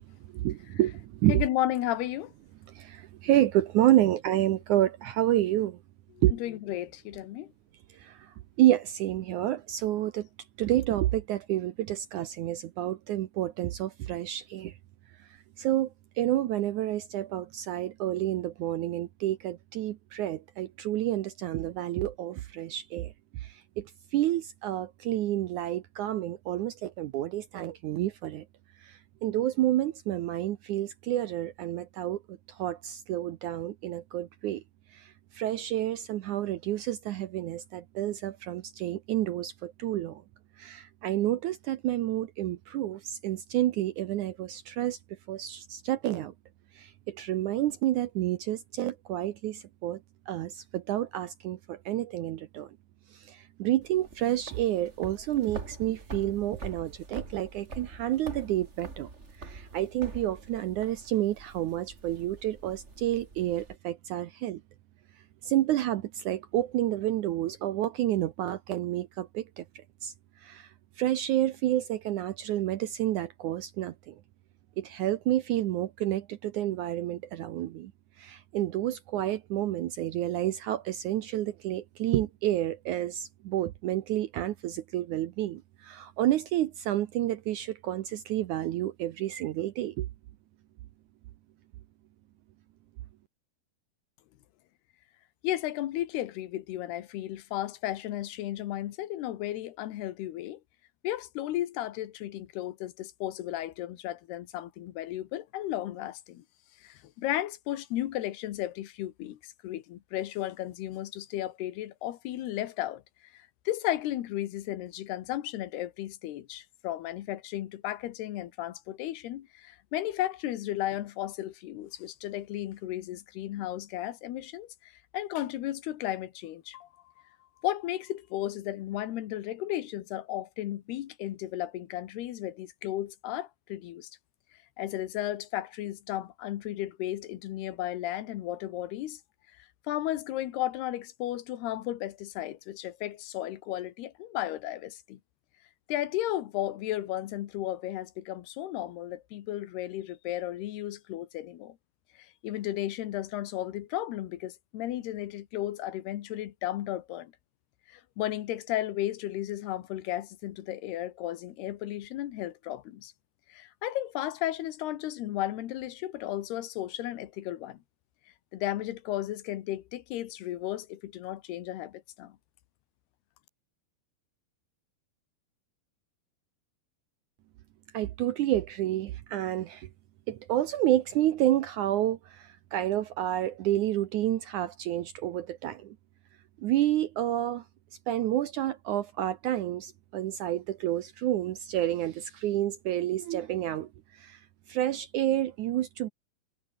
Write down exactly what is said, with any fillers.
Hey, good morning. How are you? Hey, good morning. I am good. How are you? I'm doing great. You tell me. Yeah, same here. So the t- today topic that we will be discussing is about the importance of fresh air. So, you know, whenever I step outside early in the morning and take a deep breath, I truly understand the value of fresh air. It feels uh, clean, light, calming, almost like my body is thanking me for it. In those moments, my mind feels clearer and my thou- thoughts slow down in a good way. Fresh air somehow reduces the heaviness that builds up from staying indoors for too long. I noticed that my mood improves instantly even I was stressed before s- stepping out. It reminds me that nature still quietly supports us without asking for anything in return. Breathing fresh air also makes me feel more energetic, like I can handle the day better. I think we often underestimate how much polluted or stale air affects our health. Simple habits like opening the windows or walking in a park can make a big difference. Fresh air feels like a natural medicine that costs nothing. It helped me feel more connected to the environment around me. In those quiet moments, I realize how essential the cle- clean air is, both mentally and physical well being. Honestly, it's something that we should consciously value every single day. Yes, I completely agree with you, and I feel fast fashion has changed our mindset in a very unhealthy way. We have slowly started treating clothes as disposable items rather than something valuable and long lasting. Brands push new collections every few weeks, creating pressure on consumers to stay updated or feel left out. This cycle increases energy consumption at every stage, from manufacturing to packaging and transportation. Many factories rely on fossil fuels, which directly increases greenhouse gas emissions and contributes to climate change. What makes it worse is that environmental regulations are often weak in developing countries where these clothes are produced. As a result, factories dump untreated waste into nearby land and water bodies. Farmers growing cotton are exposed to harmful pesticides, which affect soil quality and biodiversity. The idea of wa- wear once and throw away has become so normal that people rarely repair or reuse clothes anymore. Even donation does not solve the problem because many donated clothes are eventually dumped or burned. Burning textile waste releases harmful gases into the air, causing air pollution and health problems. I think fast fashion is not just an environmental issue but also a social and ethical one. The damage it causes can take decades to reverse if we do not change our habits now. I totally agree. And it also makes me think how kind of our daily routines have changed over the time. We uh, spend most our- of our times inside the closed rooms, staring at the screens, barely stepping out. Fresh air used to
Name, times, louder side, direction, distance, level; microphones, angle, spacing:
voice 1, 0.3-1.4 2.7-5.8 6.2-6.3 7.9-10.3 10.6-14.8 15.6-23.1 23.4-28.5 28.8-34.6 34.9-40.2 40.6-45.0 45.3-46.3 46.8-50.0 50.3-52.7 53.1-59.1 59.4-64.6 65.4-69.6 70.0-70.1 70.4-70.7 71.0-74.2 74.8-77.9 78.2-90.1 177.9-179.9 180.3-186.0 186.6-187.6 188.1-194.4 194.7-196.1, right 13 dB, 75° right, 1.8 m, -29 dB
voice 2, 1.3-2.3 6.3-7.5 95.4-100.6 101.0-106.4 106.8-113.0 113.3-126.9 127.6-134.1 134.8-139.2 139.9-145.2 145.9-151.8 152.2-157.3 157.9-163.1 163.5-167.8 168.5-172.4, left 14 dB, 85° left, 3.4 m, -34 dB
sound 1, 53.8-63.8, right 3 dB, 20° right, 2.3 m, -45 dB
omnidirectional pair, 4.5 m